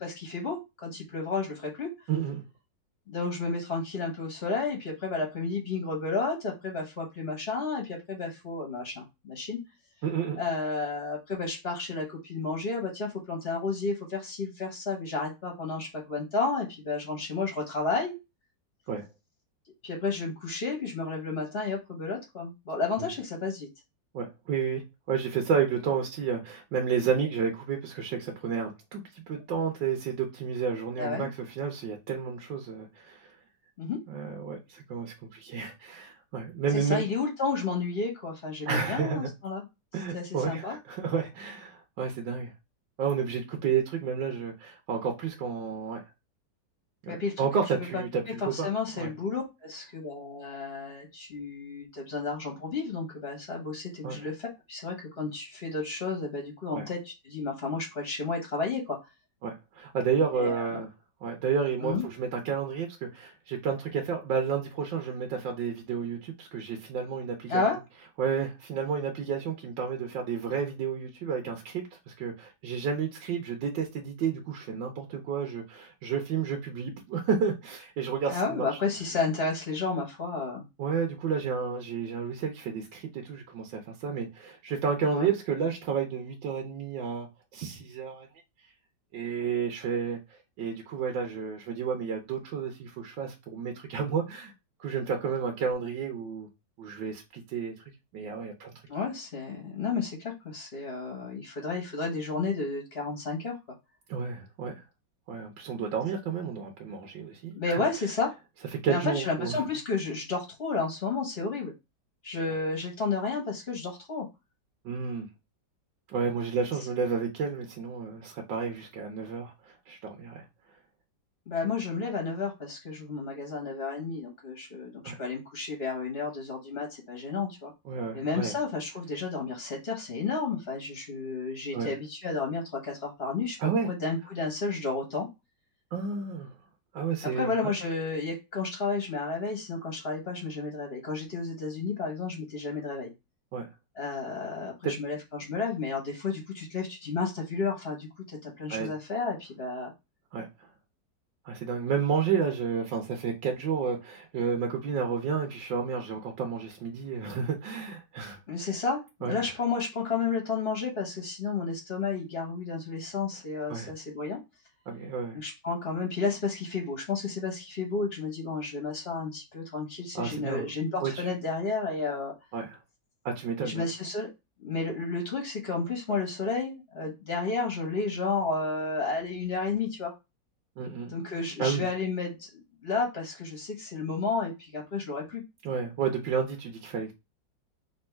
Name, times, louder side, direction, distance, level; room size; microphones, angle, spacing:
voice 1, 0.0-1.9 3.1-9.6 10.4-18.2 19.8-23.7 31.0-31.3 33.8-34.0 36.7-39.6 40.1-40.8 47.1-47.4 47.9-48.0 48.4-59.0 60.3-60.8 61.8-62.0 67.5-67.8 78.3-80.7 85.0-85.3 98.9-103.5 107.5-108.4 108.9-111.7 112.2-114.3 121.5-127.7 128.1-133.6 133.9-135.3 137.3-143.1 144.0-149.9 158.5-164.4 165.3-172.3 173.6-174.3 174.6-180.1 181.1-185.4, left 4 dB, 40° left, 1.2 m, -32 dB
voice 2, 2.1-2.4 10.0-10.4 18.9-19.1 23.0-23.1 24.1-24.8 25.1-33.3 34.1-37.0 38.7-39.3 39.9-42.5 43.0-46.0 47.0-48.7 49.0-49.1 54.0-54.3 56.7-56.9 59.4-60.9 61.2-67.6 68.2-78.7 80.8-88.3 89.1-90.2 90.6-94.5 94.8-96.5 96.8-97.8 98.1-98.7 104.1-104.8 105.3-107.8 108.7-109.6 114.8-115.3 116.1-120.4 125.0-125.2 127.8-128.6 131.7-131.9 133.6-133.9 135.9-136.5 136.9-137.7 143.5-143.7 144.8-144.9 148.7-148.9 150.3-150.7 151.4-158.7 159.2-159.5 163.7-163.9 164.9-165.4 170.1-170.7 171.0-171.1 172.5-172.8 173.2-173.9 180.8-181.1 181.6-181.8 185.6-187.1, right 6 dB, 90° right, 1.6 m, -31 dB
3.5 x 3.0 x 4.4 m
omnidirectional pair, 2.0 m